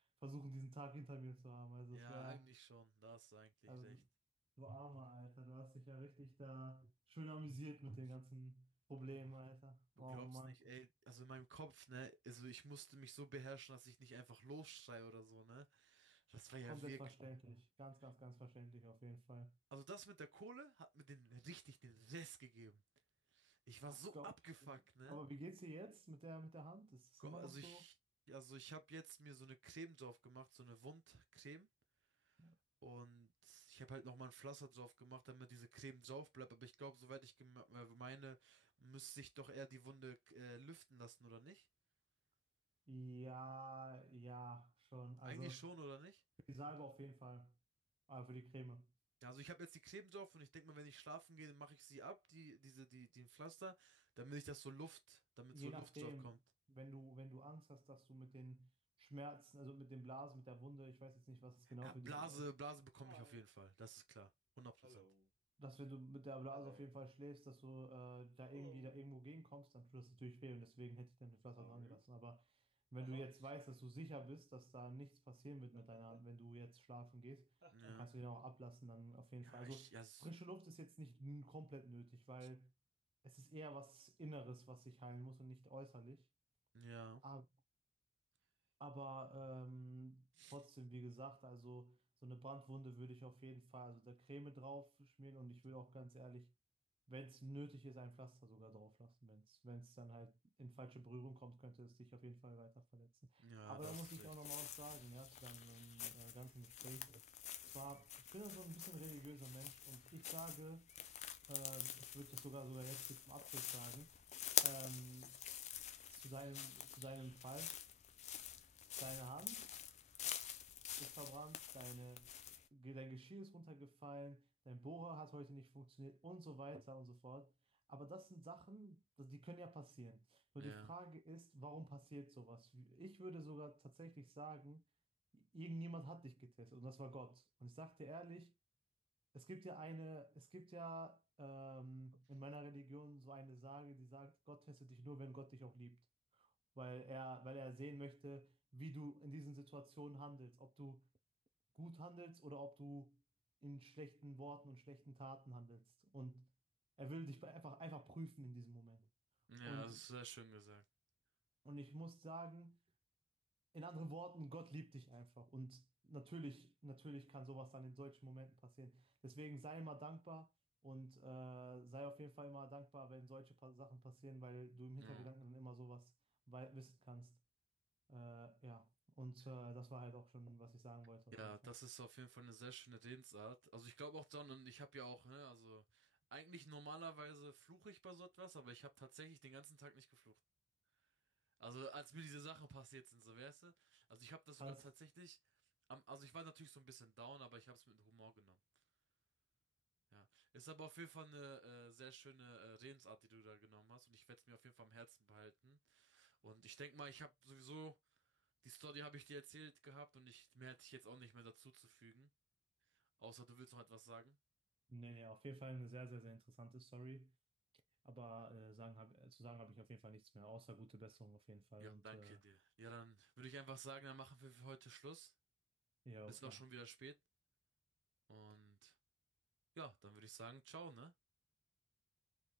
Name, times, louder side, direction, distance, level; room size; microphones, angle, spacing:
voice 1, 0.2-2.5 3.7-4.1 4.6-10.6 16.7-19.6 23.9-24.3 24.7-24.8 25.1-27.8 32.4-32.6 42.9-45.7 46.5-47.5 48.1-48.9 55.5-56.3 56.7-58.7 59.0-62.4 65.6-72.5 72.9-77.5 77.9-79.9 80.2-82.7 83.2-86.2 87.2-87.5 88.8-96.5 97.1-107.2 107.7-110.9 111.5-114.1 114.6-115.4 116.1-117.8 119.0-119.8 121.0-122.3 122.7-127.5 127.9-134.8 135.3-138.5 139.3-146.0 146.3-151.1 151.7-153.2 153.6-156.5 157.0-159.1 159.6-160.0 161.6-162.8 163.7-170.5 170.8-176.1 176.5-177.4 178.1-178.9 179.2-181.7 194.6-194.9 214.9-217.3 218.0-222.4 226.1-226.6, right 2 dB, 30° right, 0.4 m, -53 dB
voice 2, 1.9-3.9 10.1-17.1 19.7-22.8 23.3-25.2 27.2-27.9 28.3-31.7 32.8-41.7 45.2-46.2 49.2-56.4 61.8-64.3 64.6-65.1 77.7-78.0 79.4-80.3 86.7-87.2 90.4-90.6 103.4-104.3 130.6-130.9 159.5-160.8 175.0-175.3 181.3-190.3 191.6-195.4 195.9-198.6 200.1-208.0 208.6-212.3 213.2-214.4 221.8-225.3 226.3-227.2 228.3-228.9 229.8-231.1, right 4 dB, 85° right, 0.5 m, -54 dB
Laughter, 62.1-63.4 64.8-65.3 66.5-66.9 68.5-69.1 71.6-72.1 73.0-73.4 75.7-76.2 77.6-78.3 79.7-79.8, right 3 dB, 60° right, 1.0 m, -64 dB
sound 1, 103.8-122.7, left 10 dB, 40° left, 0.4 m, -48 dB
4.2 x 3.4 x 2.9 m
head